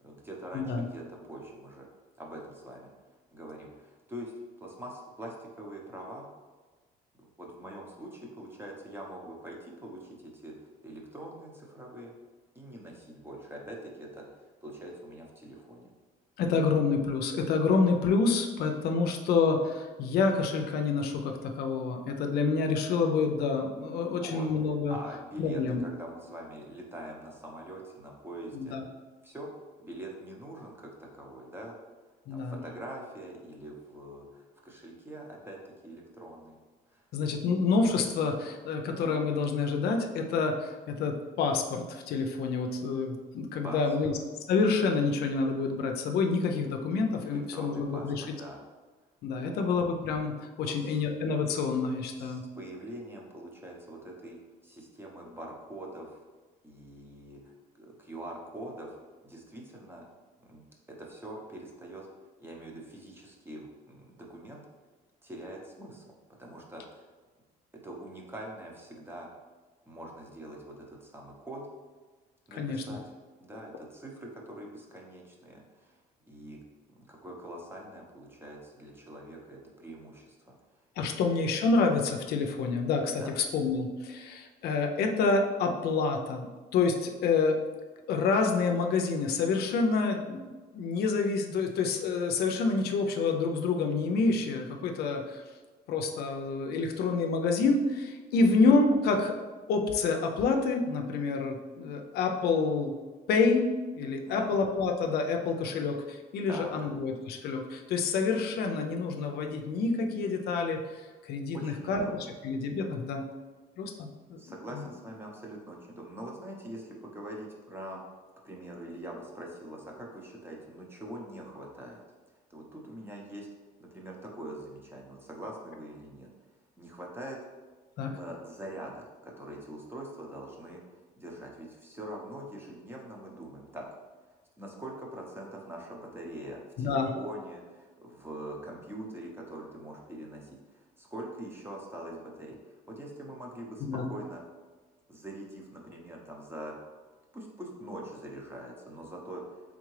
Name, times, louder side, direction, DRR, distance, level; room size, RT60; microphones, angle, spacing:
voice 1, 0.0-1.9 2.2-2.9 3.3-4.3 4.6-6.3 7.2-12.1 12.5-14.2 14.6-15.9 24.2-24.5 24.9-28.8 29.2-29.5 29.8-31.7 32.3-36.6 36.9-37.0 43.6-43.8 47.2-48.6 49.4-49.6 50.6-51.0 52.2-54.4 54.6-56.2 56.6-60.0 60.4-60.6 60.9-62.1 62.4-64.6 65.2-66.0 66.4-67.1 67.8-69.3 69.9-71.7 72.5-73.0 73.4-76.0 76.3-76.6 77.0-80.5 81.1-81.2 83.2-83.3 98.3-98.6 104.3-104.5 106.5-106.9 111.5-112.3 114.4-118.0 118.4-122.0 122.5-123.5 123.8-126.3 126.8-127.4 128.1-130.8 131.2-133.9 134.6-144.4 145.1-146.7 147.3-149.6, right 1 dB, 15° right, -1 dB, 0.8 m, -44 dB
voice 2, 0.5-0.8 16.4-25.0 25.4-25.8 28.5-28.8 32.3-32.6 37.1-44.1 44.5-48.2 49.2-52.4 72.6-73.0 81.0-86.5 86.7-87.6 88.1-90.4 90.7-95.4 95.9-99.3 99.7-102.9 103.3-103.7 103.9-110.8 111.2-112.0 112.4-113.2 113.8-114.4 128.0-128.2 136.8-137.1 143.8-144.1, left 4 dB, 70° left, 4 dB, 0.5 m, -28 dB
3.6 x 3.5 x 3.2 m, 1.3 s
cardioid pair, 110°, 17 cm